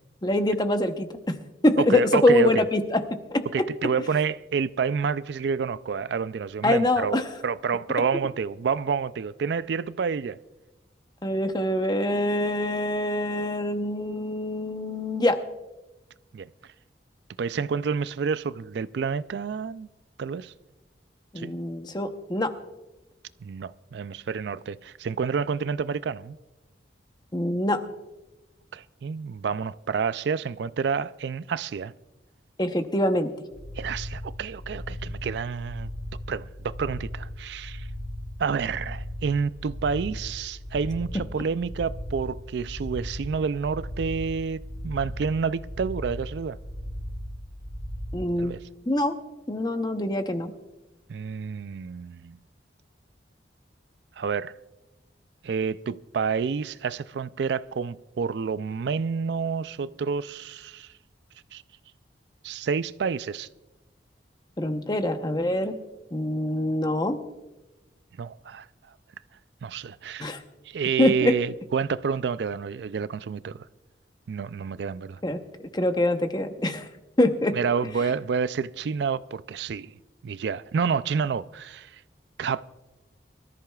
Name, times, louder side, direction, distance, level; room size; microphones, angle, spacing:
voice 1, 0.2-1.4 1.6-3.0 3.3-3.4 6.6-7.3 11.2-15.4 21.3-22.5 27.3-27.8 32.6-33.3 48.1-48.5 48.9-49.1 49.5-50.5 64.6-65.8 66.1-67.2 70.2-70.4 71.0-71.3 75.2-75.4 75.7-76.9 77.2-77.6, left 1 dB, 25° left, 0.8 m, -24 dB
voice 2, 1.8-2.6 3.5-10.4 16.3-16.5 17.4-19.9 20.2-20.5 21.4-21.5 23.4-26.4 28.7-31.9 33.8-35.9 36.3-37.9 38.4-46.6 48.4-48.6 51.1-52.4 54.2-54.5 55.4-60.9 61.5-61.6 62.4-63.5 68.2-68.7 69.6-70.3 70.7-73.7 74.3-75.2 77.5-79.9 80.2-82.0 82.4-82.6, right 6 dB, 70° right, 0.4 m, -29 dB
sound 1, 33.5-48.3, equal, 75° left, 4.1 m, -37 dB
24.0 x 13.5 x 2.4 m
head